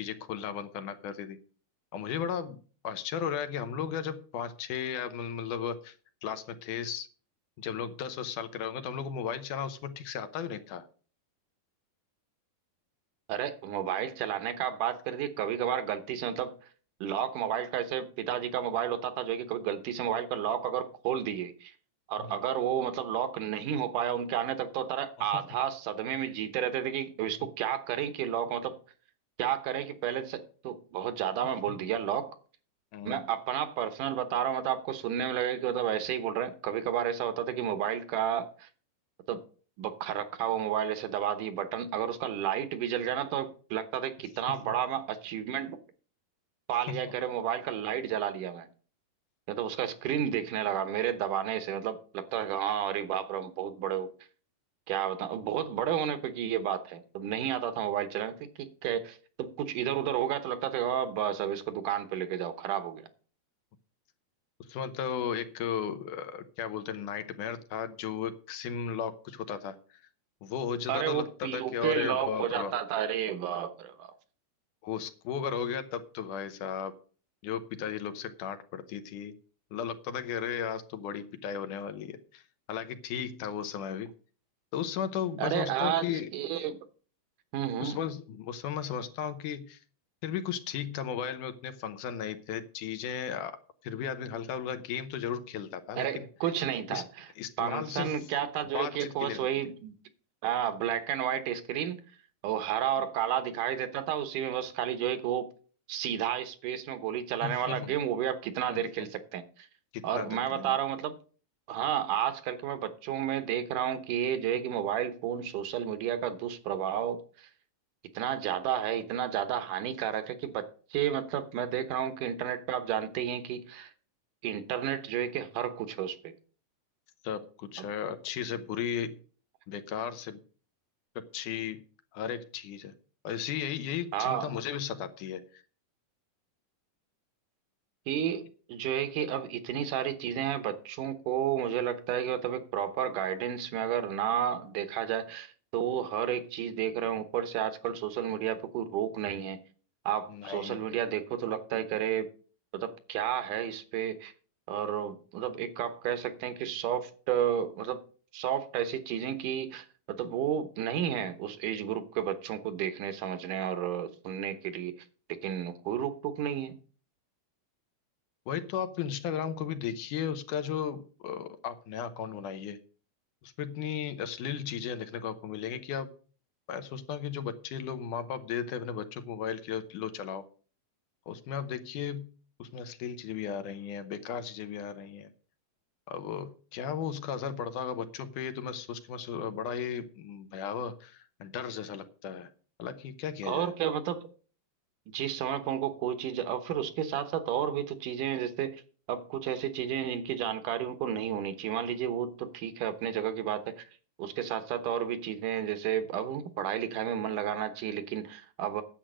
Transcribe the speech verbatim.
चीजें खोलना बंद करना करती थी। और मुझे बड़ा आश्चर्य हो रहा है कि हम लोग यार जब पाँच छः या मतलब क्लास में थे, जब लोग दस दस साल के रहोगे तो हम लोग को मोबाइल चलाना उसमें ठीक से आता भी नहीं था। अरे मोबाइल चलाने का आप बात कर दिए, कभी कभार गलती से मतलब लॉक मोबाइल का, ऐसे पिताजी का मोबाइल होता था जो है कि कभी गलती से मोबाइल का लॉक अगर खोल दिए और हम्म। अगर वो मतलब लॉक नहीं हो पाया उनके आने तक, तो तरह आधा सदमे में जीते रहते थे कि इसको क्या करें कि लॉक मतलब क्या करें कि पहले से तो बहुत ज्यादा मैं बोल दिया लॉक। मैं हम्म। अपना पर्सनल बता रहा हूँ, मतलब आपको सुनने में लगेगा कि मतलब ऐसे ही बोल रहे हैं। कभी कभार ऐसा होता था कि मोबाइल का मतलब ब- रखा हुआ मोबाइल ऐसे दबा दिए बटन, अगर उसका लाइट भी जल गया ना तो लगता था कितना बड़ा मैं अचीवमेंट पा लिया, करे मोबाइल का लाइट जला लिया मैं। मतलब उसका स्क्रीन देखने लगा मेरे दबाने से, मतलब लगता है कि हाँ अरे बाप रे हम बहुत बड़े हो। क्या बताऊं, बहुत बड़े होने पे की ये बात है, तब नहीं आता था मोबाइल चलाने तो कि कै- तो कुछ इधर उधर हो गया तो लगता था हाँ बस अब इसको दुकान पे लेके जाओ, खराब हो गया। उसमें तो एक अ, क्या बोलते हैं, नाइटमेयर था, जो एक सिम लॉक कुछ होता था। वो हो जाता अरे तो वो लगता था कि पीओके अरे लॉक हो बाप रे जाता था, अरे बाप रे बाप। वो वो अगर हो गया तब तो भाई साहब, जो पिताजी लोग से डांट पड़ती थी, मतलब लगता था कि अरे आज तो बड़ी पिटाई होने वाली है। हालांकि ठीक था वो समय भी। तो उस समय तो मैं अरे समझता हूँ कि आज के हम्म हम्म उसमें उस समय मैं समझता हूँ कि फिर भी कुछ ठीक था, मोबाइल में उतने फंक्शन नहीं थे चीजें, आ, फिर भी आदमी हल्का फुल्का गेम तो जरूर खेलता था, अरे लेकिन कुछ नहीं था। इस इस्तेमाल फंक्शन सिर्फ क्या था जो है कि एक बातचीत के लिए बस वही होते थे। हाँ ब्लैक एंड व्हाइट स्क्रीन, वो हरा और काला दिखाई देता था, उसी में बस खाली जो है कि वो सीधा स्पेस में गोली चलाने वाला गेम, वो भी आप कितना देर खेल सकते हैं। कितना और देर मैं बता खेलेंगे। रहा हूँ मतलब हाँ आज करके मैं बच्चों में देख रहा हूँ कि ये जो है कि मोबाइल फोन सोशल मीडिया का दुष्प्रभाव इतना ज्यादा है, इतना ज्यादा हानिकारक है कि बच्चे मतलब मैं देख रहा हूँ कि इंटरनेट पे आप जानते ही हैं कि इंटरनेट जो है कि हर कुछ है उस पे। सब कुछ है, अच्छी से बुरी, बेकार से अच्छी, हर एक चीज है। और इसी यही यही चिंता हाँ मुझे भी सताती है। कि जो है कि अब इतनी सारी चीजें हैं बच्चों को, मुझे लगता है कि मतलब एक प्रॉपर गाइडेंस में अगर ना देखा जाए तो वो हर एक चीज देख रहे हैं। ऊपर से आजकल सोशल मीडिया पे कोई रोक नहीं है, आप सोशल नहीं। मीडिया देखो तो लगता है करे मतलब क्या है इस पे। और मतलब एक आप कह सकते हैं कि सॉफ्ट मतलब सॉफ्ट ऐसी चीजें कि मतलब वो नहीं है उस एज ग्रुप के बच्चों को देखने समझने और सुनने के लिए, लेकिन कोई रोक टोक नहीं है। वही तो, आप इंस्टाग्राम को भी देखिए, उसका जो अ, आप नया अकाउंट बनाइए, उसमें इतनी अश्लील चीजें देखने को आपको मिलेंगी कि आप, मैं सोचता हूँ कि जो बच्चे लोग माँ बाप दे देते हैं अपने बच्चों को मोबाइल की, लो चलाओ, उसमें आप देखिए, उसमें अश्लील चीजें भी आ रही हैं, बेकार चीजें भी आ रही हैं। अब क्या वो उसका असर पड़ता होगा बच्चों पे, ये तो मैं सोच के मैं सो- बड़ा ही हम्म, भयावह डर जैसा लगता है। हालांकि क्या किया और जाए। क्या मतलब जिस समय पर उनको कोई चीज, और फिर उसके साथ साथ और भी तो चीजें हैं जैसे अब कुछ ऐसी चीजें हैं जिनकी जानकारी उनको नहीं होनी चाहिए, मान लीजिए वो तो ठीक है अपने जगह की बात है। उसके साथ साथ और भी चीजें हैं जैसे अब उनको पढ़ाई लिखाई में मन लगाना चाहिए, लेकिन अब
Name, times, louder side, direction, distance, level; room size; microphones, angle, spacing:
voice 1, 0.0-1.4 1.9-2.6 2.8-6.0 6.2-7.1 7.6-10.8 22.2-22.4 32.9-33.2 44.5-44.6 46.9-47.0 64.7-69.8 70.4-72.7 74.8-76.9 77.4-79.4 79.7-82.4 82.7-84.1 84.7-86.3 87.8-89.8 90.2-93.6 93.8-96.3 96.9-97.0 97.4-98.2 98.7-99.5 107.4-107.9 108.7-108.8 109.9-110.7 127.2-129.2 129.7-130.4 131.3-131.8 132.1-132.9 133.2-135.6 150.3-150.8 168.5-172.8 173.4-176.1 176.7-180.4 181.3-182.3 182.6-185.3 186.1-192.5 192.8-193.7, left 8 dB, 80° left, 2.4 m, -35 dB
voice 2, 13.3-16.5 17.0-21.7 22.1-28.8 29.4-32.4 33.1-38.7 39.3-39.4 39.8-45.8 46.7-48.7 49.5-54.1 54.9-63.1 70.9-74.1 85.4-86.1 86.3-86.8 87.5-88.0 96.0-97.3 97.6-99.9 100.4-102.0 102.4-105.5 105.9-109.7 110.0-111.2 111.7-117.5 118.1-123.9 124.4-126.3 127.8-127.9 134.1-134.5 138.1-149.6 150.1-152.3 152.7-154.3 154.7-158.0 158.3-165.0 165.4-166.8 193.5-194.3 195.1-198.8 199.1-203.7 204.2-208.8, right 10 dB, 80° right, 2.6 m, -31 dB
10.0 x 7.5 x 6.2 m
omnidirectional pair, 3.7 m